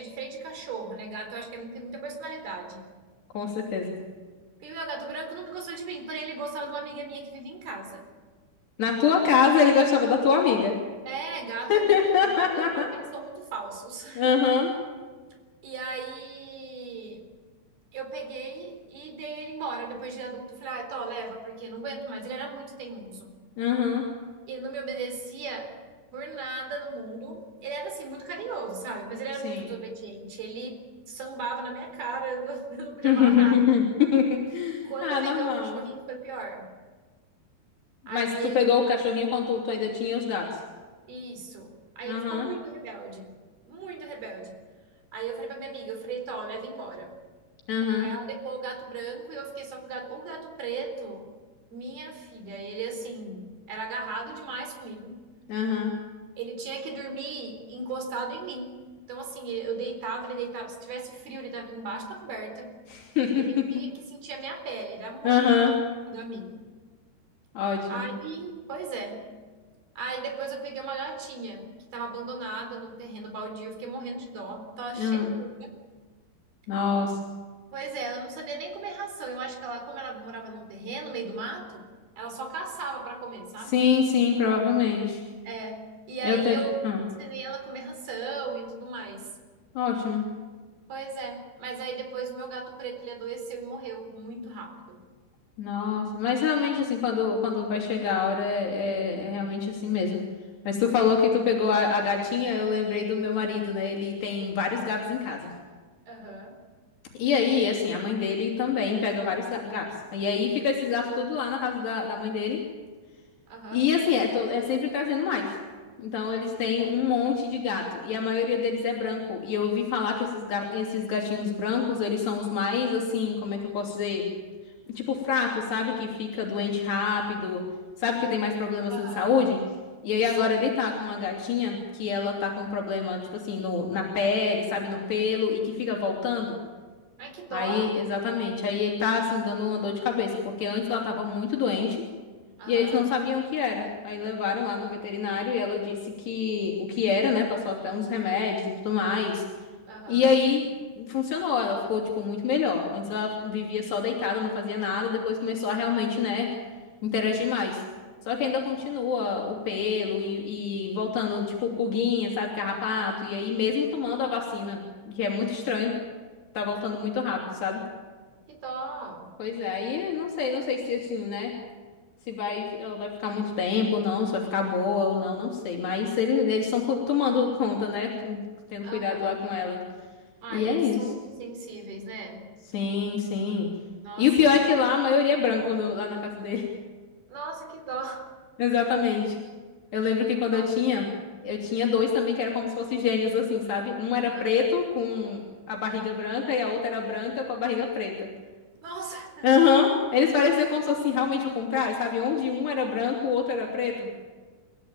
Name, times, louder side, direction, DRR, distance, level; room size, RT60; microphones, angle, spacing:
voice 1, 0.0-2.8 4.6-8.1 11.1-14.5 15.6-17.3 17.9-23.3 24.5-25.7 26.1-30.8 31.1-33.6 34.9-36.7 38.1-38.6 41.1-43.4 43.7-44.5 45.1-47.2 48.0-51.3 51.7-55.2 56.4-58.7 59.1-62.7 63.4-65.7 66.1-66.6 67.9-69.3 70.0-75.5 77.7-81.9 82.2-83.8 85.4-86.7 87.2-89.3 90.9-95.0 106.1-106.6 113.5-113.9 128.9-129.3 130.4-130.7 137.2-138.0 142.6-143.0 149.9-150.4 168.5-169.3 178.8-179.4 180.4-182.5 184.0-184.6 187.3-188.3 190.5-190.8 194.3-194.7 198.8-199.5, right 4 dB, 70° right, 5 dB, 5.8 m, -36 dB
voice 2, 3.3-3.9 8.8-10.7 11.7-12.9 14.2-14.7 23.6-24.0 29.4-29.6 33.0-35.8 38.1-38.3 38.5-40.5 42.0-42.5 47.7-48.1 55.5-55.9 62.9-63.4 65.2-65.7 67.5-68.1 75.0-75.3 76.7-77.2 83.7-85.2 86.2-86.6 86.8-87.0 89.8-90.3 95.6-100.2 100.6-105.5 107.2-109.9 110.1-112.6 113.7-115.5 116.0-124.3 125.0-127.6 128.0-129.6 130.0-136.6 137.5-140.3 140.6-142.0 142.7-149.4 150.1-150.7 151.0-156.5 157.0-157.8 158.3-165.9 166.5-167.8 169.4-171.5 172.3-178.4 178.7-179.8 180.5-181.0 182.7-183.7 184.2-186.6 188.6-189.4 189.9-191.1 191.4-195.4 195.7-198.3 199.4-204.1, left 6 dB, 85° left, -1 dB, 5.0 m, -26 dB
30.0 x 16.0 x 9.0 m, 1.4 s
omnidirectional pair, 4.7 m